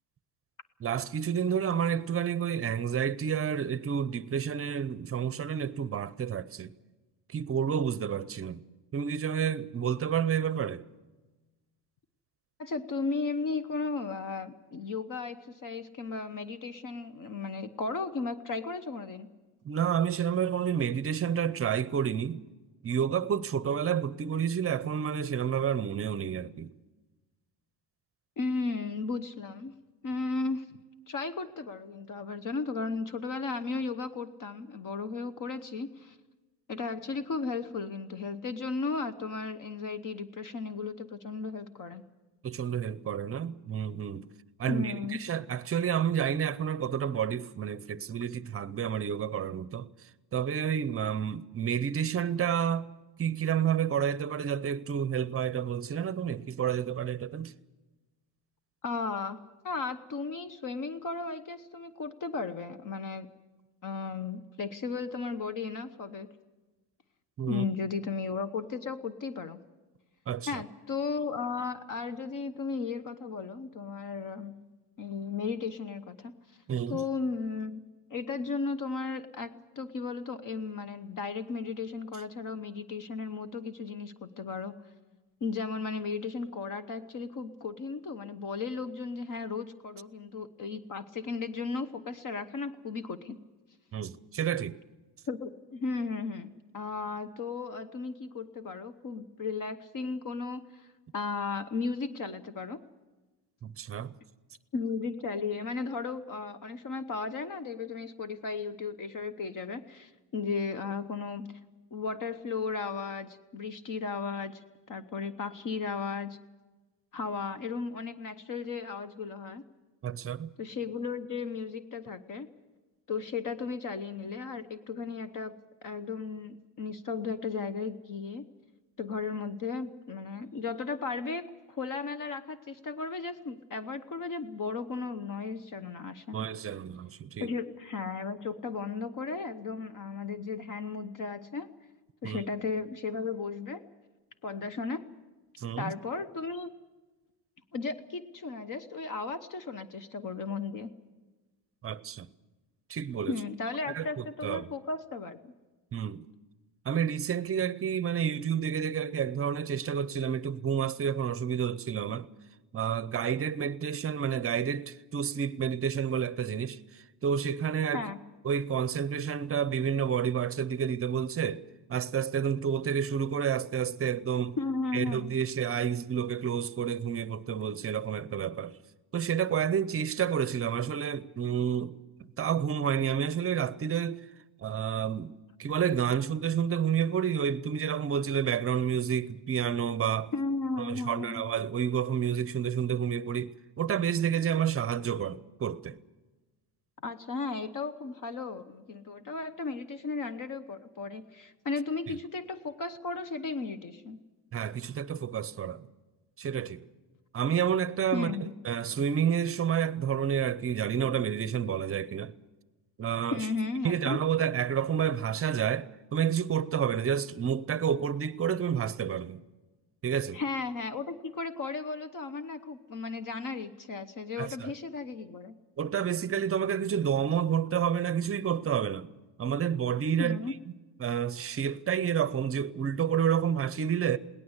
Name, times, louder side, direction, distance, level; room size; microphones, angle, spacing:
voice 1, 0.8-6.7 7.3-8.6 8.9-10.8 19.6-22.5 22.8-26.7 42.4-44.3 44.6-49.9 50.3-52.9 53.2-57.5 67.4-67.6 70.3-70.6 76.7-77.0 93.9-94.8 103.6-104.1 120.0-120.5 136.3-137.5 142.2-142.4 145.6-145.9 151.8-152.3 152.9-153.3 153.9-154.7 155.9-156.3 156.9-162.3 162.7-168.0 168.4-171.6 171.9-174.6 174.9-178.8 179.1-181.9 182.2-184.2 184.6-185.3 185.6-190.3 190.8-196.0 204.5-205.9 206.4-206.8 207.3-208.3 208.6-212.3 213.0-213.5 213.8-219.4 220.0-220.4 224.4-224.7 225.8-229.1 229.4-230.4 231.0-234.2, right 8 dB, 30° right, 0.7 m, -30 dB
voice 2, 12.6-19.3 28.4-29.7 30.0-30.7 31.1-36.2 36.7-42.0 44.7-45.2 58.8-59.4 59.6-63.3 63.8-66.3 67.5-69.6 70.5-74.5 75.0-76.3 76.9-77.8 78.1-84.7 85.4-93.4 95.3-96.5 96.7-100.9 101.1-102.8 104.7-111.4 111.9-116.4 117.1-119.6 120.6-122.5 123.1-125.5 125.8-128.4 129.0-136.4 137.4-141.7 142.2-143.8 144.4-145.0 145.8-146.7 147.7-150.9 153.3-155.4 167.9-168.2 174.6-175.3 190.3-191.4 197.0-204.2 208.1-208.5 213.3-214.2 220.3-225.5 230.2-230.5, left 4 dB, 45° left, 1.0 m, -35 dB
21.5 x 18.0 x 8.1 m
cardioid pair, 160°, 44 cm